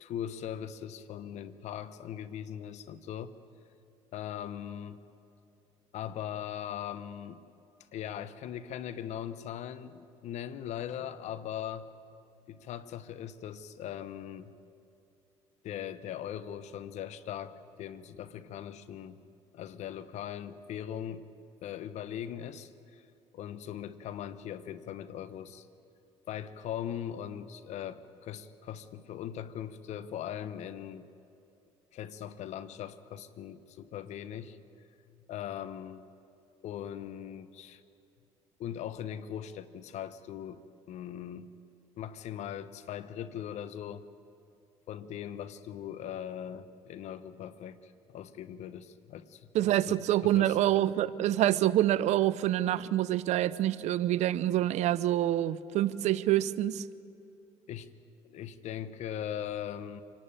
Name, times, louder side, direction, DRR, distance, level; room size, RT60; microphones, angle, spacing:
voice 1, 0.0-3.3 4.1-5.0 5.9-7.4 7.9-11.9 12.5-14.5 15.6-19.2 19.5-21.3 21.6-23.0 23.3-25.7 26.3-31.1 31.9-34.6 35.3-36.1 36.6-37.8 38.6-40.6 40.9-41.5 42.0-44.1 44.9-50.6 57.7-57.9 58.2-60.0, left 10 dB, 65° left, 14 dB, 1.0 m, -40 dB
voice 2, 49.5-56.8, right 13 dB, 70° right, 17 dB, 0.6 m, -26 dB
25.5 x 11.5 x 8.9 m, 2.6 s
supercardioid pair, 75°, 12 cm